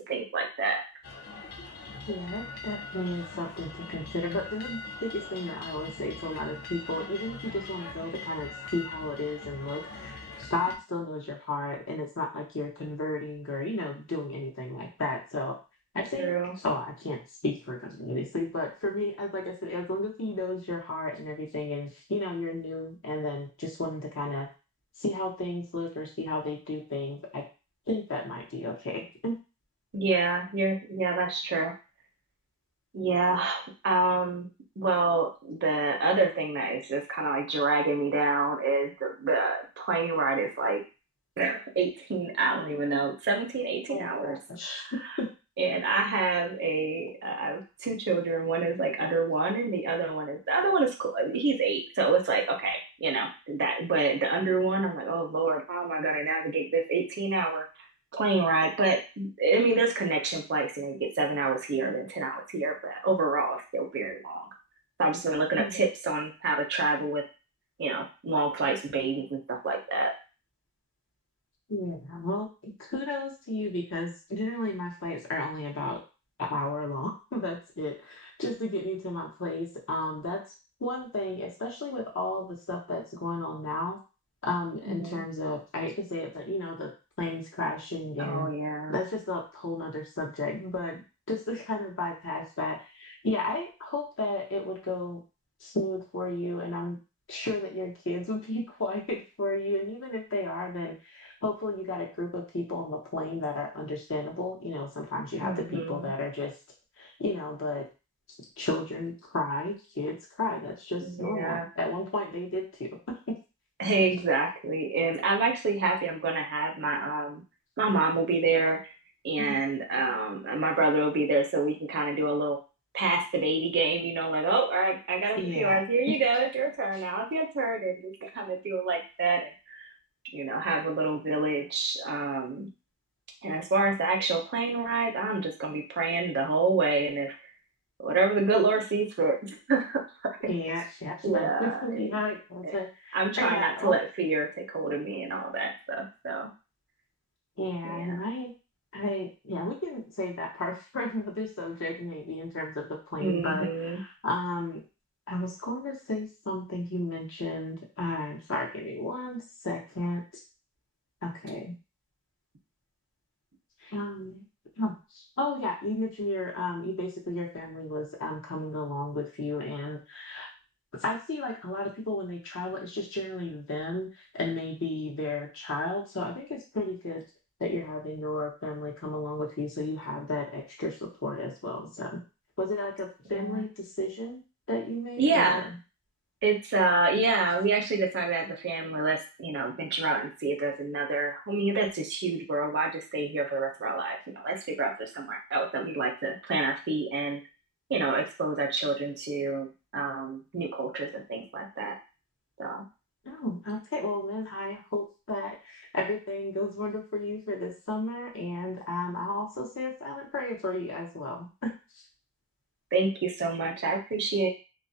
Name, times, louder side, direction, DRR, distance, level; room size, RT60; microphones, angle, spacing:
voice 1, 0.1-0.8 16.2-16.5 29.9-31.7 32.9-34.5 34.8-40.8 41.4-44.4 44.6-44.9 45.6-57.6 58.1-64.5 65.0-67.2 67.8-70.1 84.8-85.2 88.2-89.0 105.4-106.1 111.0-111.7 113.8-117.4 117.8-118.8 119.2-122.6 122.9-129.9 130.3-132.7 133.4-137.4 138.0-140.0 141.2-142.1 142.6-142.7 143.1-146.5 148.1-148.2 153.2-154.0 183.3-183.6 185.2-185.7 186.4-194.2 194.4-197.4 197.9-199.7 199.9-201.9 202.6-202.8 212.9-214.5, right 3 dB, 55° right, 2 dB, 0.5 m, -28 dB
Bells and drums, 1.0-10.8, left 4 dB, 50° left, 0.4 m, -42 dB
voice 2, 2.1-15.6 15.9-16.3 16.6-24.5 25.0-27.4 27.9-29.3 43.9-44.8 45.2-45.3 65.5-65.9 71.7-76.0 76.4-80.4 80.8-84.0 84.4-86.9 87.2-88.5 88.9-91.0 91.3-95.2 95.6-97.0 97.3-106.5 107.0-107.9 108.6-113.4 119.4-119.6 125.4-125.8 126.1-126.2 140.5-144.0 147.6-148.5 148.9-154.8 155.3-160.2 161.2-161.7 163.8-164.4 164.8-170.5 170.9-174.1 174.3-177.2 177.6-182.2 182.6-184.4 184.7-185.8 203.2-211.7, left 2 dB, 65° left, 0 dB, 0.8 m, -33 dB
2.3 x 2.0 x 2.6 m, 0.30 s
head